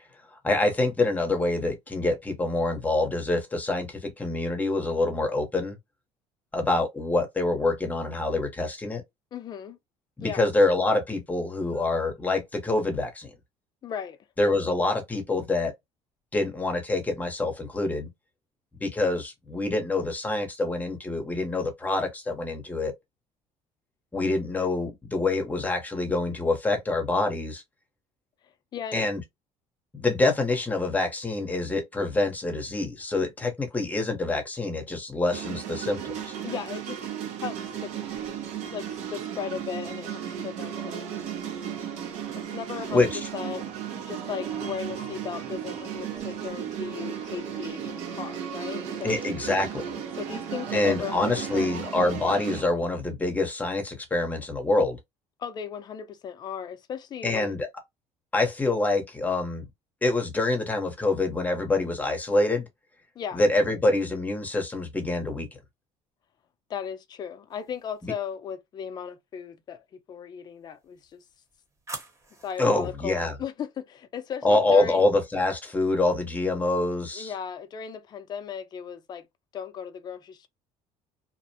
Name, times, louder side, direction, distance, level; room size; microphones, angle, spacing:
voice 1, 0.4-5.8 6.5-9.0 10.2-13.3 14.4-15.7 16.3-18.1 18.8-22.9 24.1-27.6 28.9-29.2 29.9-36.3 42.9-43.2 49.0-49.9 50.7-55.0 57.2-57.7 58.3-59.6 60.0-62.7 63.3-65.5 68.0-68.1 72.6-73.3 74.4-77.3, left 2 dB, 15° left, 0.8 m, -26 dB
voice 2, 9.3-9.8 10.2-10.5 13.8-14.2 28.7-29.1 36.4-37.0 37.4-37.9 38.7-41.0 42.3-49.2 50.1-51.8 55.4-57.5 63.2-63.4 66.7-69.8 70.1-71.2 72.4-75.1 77.1-79.3 79.5-80.5, left 7 dB, 35° left, 0.5 m, -36 dB
sound 1, 35.3-52.6, right 9 dB, 70° right, 0.7 m, -35 dB
sound 2, 67.5-68.2 70.6-72.7, right 3 dB, 25° right, 1.0 m, -45 dB
2.5 x 2.1 x 2.7 m
cardioid pair, 130°, 12 cm